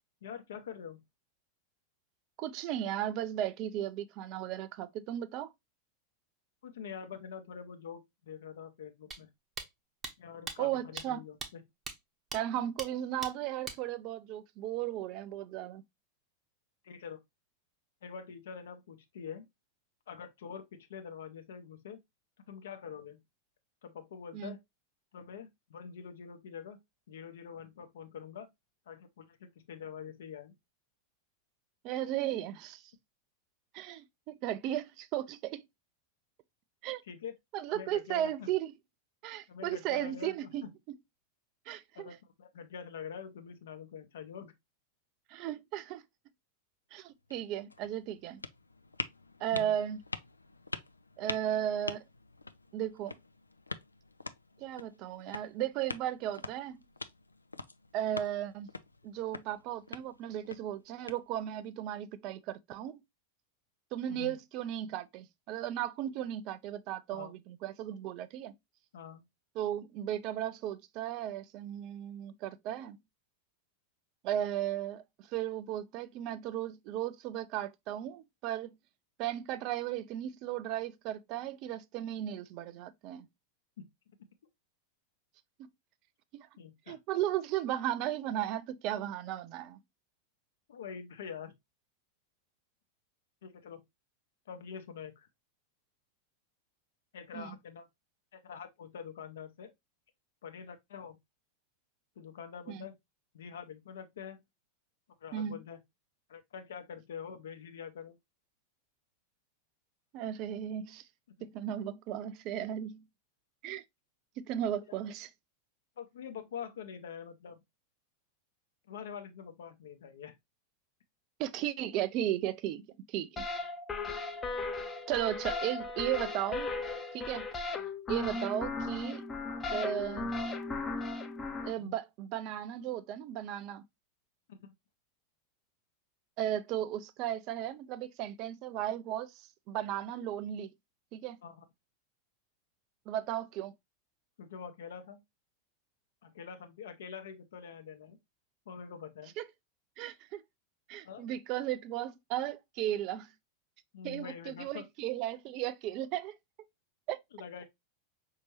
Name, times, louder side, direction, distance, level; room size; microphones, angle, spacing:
voice 1, 0.2-1.0 6.6-9.3 10.2-11.7 16.8-17.2 18.0-19.5 20.1-22.0 22.5-23.2 23.8-24.6 25.1-26.8 27.1-28.5 28.9-30.5 37.1-37.3 37.7-38.5 39.5-40.7 41.9-44.5 49.5-49.7 64.1-64.4 67.1-67.3 68.9-69.2 83.8-83.9 86.6-87.0 90.7-91.5 93.4-93.8 94.5-95.3 97.1-97.9 98.3-99.7 100.4-101.2 102.2-103.0 103.3-104.4 105.2-105.8 106.3-108.2 116.0-117.6 118.9-120.4 124.1-124.2 131.8-132.0 134.5-134.7 141.4-141.6 144.4-145.2 146.2-148.2 148.7-149.3 151.0-151.3 153.9-154.9 157.3-157.6, left 7 dB, 60° left, 0.8 m, -45 dB
voice 2, 2.4-5.5 10.6-11.2 12.3-15.8 24.3-24.6 31.8-32.8 33.7-35.6 36.8-37.0 37.5-38.7 39.2-41.0 41.7-42.1 45.3-46.0 46.9-48.4 49.4-50.0 51.2-52.0 52.7-53.1 54.6-56.8 57.9-58.7 59.0-63.0 63.9-68.6 69.6-73.0 74.2-78.7 79.2-83.3 85.6-85.7 86.3-86.5 86.9-89.8 97.3-97.6 102.7-102.8 105.3-105.6 110.1-111.0 111.4-113.0 113.6-113.8 114.4-115.3 121.4-122.8 123.1-123.4 125.1-126.7 127.1-127.4 128.1-129.3 129.7-130.3 131.6-133.8 136.4-140.7 141.1-141.4 143.1-143.7 149.4-149.5 150.0-150.4 150.9-153.3 154.0-156.4 157.1-157.2, right 12 dB, 40° right, 0.4 m, -35 dB
sound 1, 9.1-9.2 9.6-9.7 10.0-10.1 10.5-10.6 11.0-11.1 11.4-11.5 11.9-12.0 12.3-12.4 12.8-12.9 13.2-13.3 13.7-13.8, right 4 dB, 20° right, 0.8 m, -39 dB
sound 2, 47.1-61.7, left 3 dB, 80° left, 0.3 m, -45 dB
sound 3, 123.4-131.7, left 3 dB, 15° left, 0.6 m, -36 dB
5.2 x 2.7 x 2.9 m
figure-of-eight pair, 90°, 0 cm